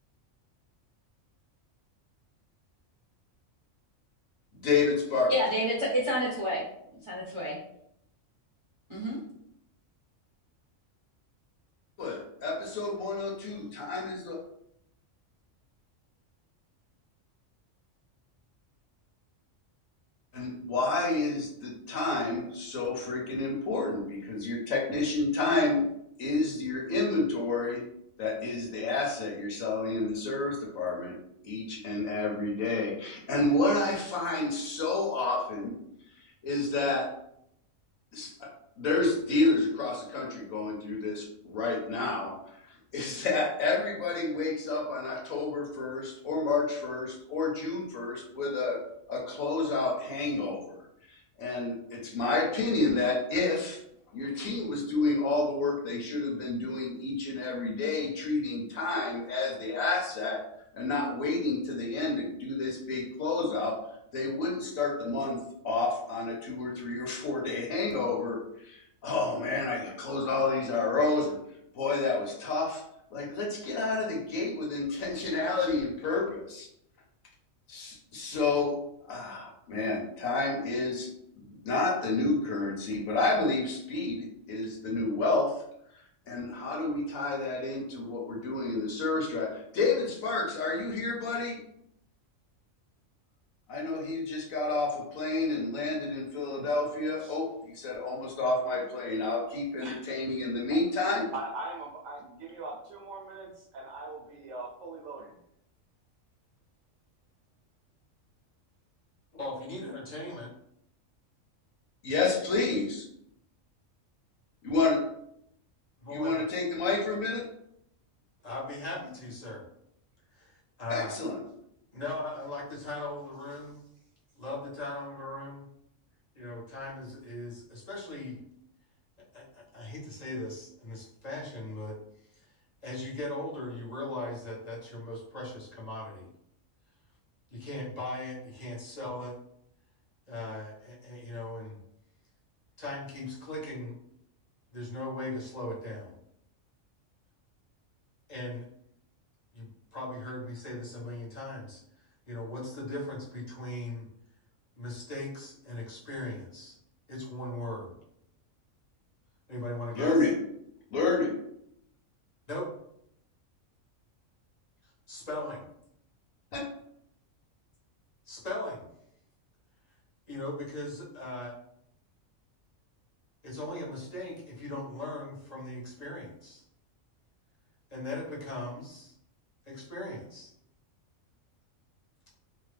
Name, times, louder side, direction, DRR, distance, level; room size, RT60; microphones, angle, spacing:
voice 1, 4.5-5.3 12.0-14.4 20.3-25.8 26.2-27.8 28.2-31.2 31.4-35.7 36.4-37.2 38.1-38.5 38.8-42.6 42.9-48.8 49.1-50.7 51.4-53.8 54.1-60.4 60.7-63.8 64.1-71.4 71.7-72.8 73.1-76.7 77.7-81.1 81.5-85.6 86.3-91.6 93.7-101.3 112.0-113.1 114.6-115.1 116.1-117.5 120.9-121.4 159.9-160.4 160.9-161.4 166.5-166.7, left 3 dB, 85° left, -1 dB, 1.2 m, -30 dB
voice 2, 5.3-6.7 7.0-7.5 8.9-9.2, equal, 35° right, -7 dB, 0.5 m, -29 dB
voice 3, 101.3-105.4, right 2 dB, 70° right, 0 dB, 0.8 m, -41 dB
voice 4, 109.3-110.5 116.0-116.4 118.4-119.6 120.3-121.1 121.9-123.8 124.4-125.6 126.3-128.4 129.3-132.0 132.3-132.4 132.8-136.3 137.5-139.4 140.3-141.8 142.8-144.0 144.7-146.2 148.3-148.7 149.5-151.8 152.3-154.1 154.8-156.8 157.1-157.9 159.5-160.3 162.5-162.7 165.1-165.7 168.2-168.9 170.3-171.5 173.4-176.6 177.9-179.1 179.7-180.5, left 2 dB, 35° left, -6 dB, 1.0 m, -38 dB
2.9 x 2.3 x 3.2 m, 0.73 s
omnidirectional pair, 1.4 m